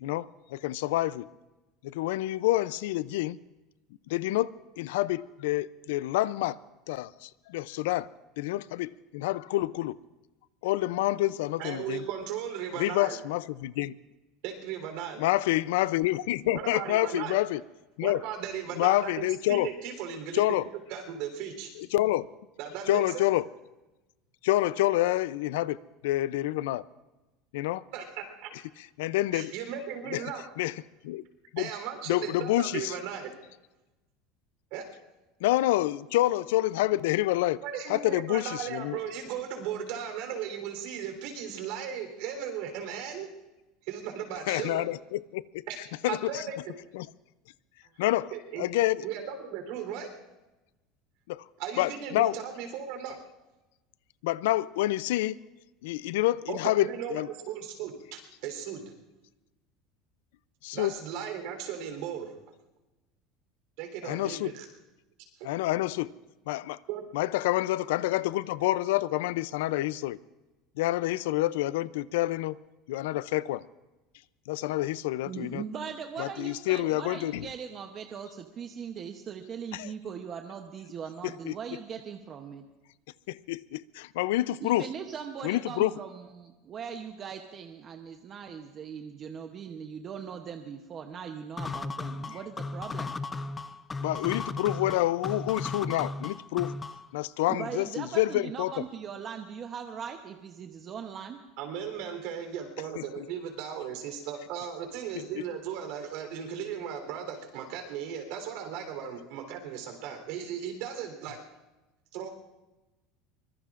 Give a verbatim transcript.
you know, they can survive with. Like when you go and see the Jing, they did not inhabit the, the landmark, uh, the Sudan. They did not inhabit, inhabit Kulu Kulu. All the mountains are not and in the Jing. River Rivers, Mafi Jing. Take River Nile. Mafi, Mafi, Mafi, Mafi. No, Mafi, they Cholo. Cholo. Cholo. Cholo, Cholo. Cholo, Cholo, I inhabit the, the River Nile. You know? And then the, You're making me laugh. the, the, the, the bushes. No, no, Cholo, Cholo inhabit the river line. After the bushes. You, know? You go to Borda, another way you will see the pigeons lying everywhere, man. It's not about no, no. no, no, again. We are talking the truth, right? No, are you been in the town before or not? But now, when you see, you, you do not oh, inhabit. You know um, what's called Sud? A Sud. That's lying actually in Bor. Take it I know Sud. I know, I know Sud. My, my, my kaman zato kanta kanta gulta Bor zato kaman is another history. There another history that we are going to tell you know you another fake one. That's another history that we know. But what but are you still saying, we are what going are you to getting of it also twisting the history, telling people you are not this, you are not this. Where are you getting from it? But we need to prove. Even if somebody we need to prove from where you guys think and it's now is in Genobi, you don't know them before. Now you know about them. What is the problem? But we need to prove whether who, who is who now. We need to prove. That's to but this is very, very important. Come to your land. Do you have right if it's his own land? Amel man can get person leave it down, sister. Uh, the thing is, this as well, like uh, including my brother McCartney here. That's what I like about McCartney sometimes. He, he doesn't like throw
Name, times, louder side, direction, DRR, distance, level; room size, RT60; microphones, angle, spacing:
voice 1, 0.0-1.3 1.8-3.4 4.1-4.5 4.8-6.6 6.9-8.1 8.4-10.0 10.6-12.0 12.8-14.0 15.2-17.6 18.0-18.2 18.8-19.7 20.3-20.7 21.8-22.3 22.9-23.5 24.4-25.8 26.0-26.8 27.5-27.8 29.0-29.5 30.1-30.2 30.6-30.7 31.0-31.2 31.5-31.7 32.1-32.9 35.4-37.6 37.9-39.0 44.5-45.6 46.0-46.5 46.9-47.1 48.0-49.1 51.3-51.5 51.8-52.4 54.2-55.4 55.8-57.3 60.6-60.9 64.0-64.6 65.4-66.1 66.5-66.8 67.1-70.2 70.8-72.6 72.9-73.7 74.5-75.6 76.2-77.5 79.7-79.9 81.2-81.5 83.3-84.9 85.4-85.9 94.0-96.8 97.1-98.8 103.0-103.2 105.1-105.4, left 16 dB, 85° left, 18 dB, 0.4 m, -28 dB
voice 2, 11.6-13.2 14.4-15.2 16.5-17.4 18.0-20.5 20.9-21.7 22.6-23.3 27.9-28.5 29.3-30.4 31.6-33.3 34.7-34.8 37.6-43.3 43.8-44.8 45.7-45.8 46.1-46.7 48.3-48.6 49.0-50.1 51.6-53.2 56.5-58.8 60.7-62.3 63.8-64.7 65.4-65.5 66.9-67.0 101.6-111.4 112.1-112.3, right 8 dB, 60° right, 4 dB, 3.6 m, -36 dB
voice 3, 75.2-82.6 84.6-93.1 97.5-101.4, right 7 dB, 25° right, 5 dB, 0.8 m, -40 dB
sound 1, 91.6-97.1, left 3 dB, 15° left, 0.5 m, -36 dB
24.0 x 22.0 x 2.5 m, 1.1 s
cardioid pair, 165°, 0 cm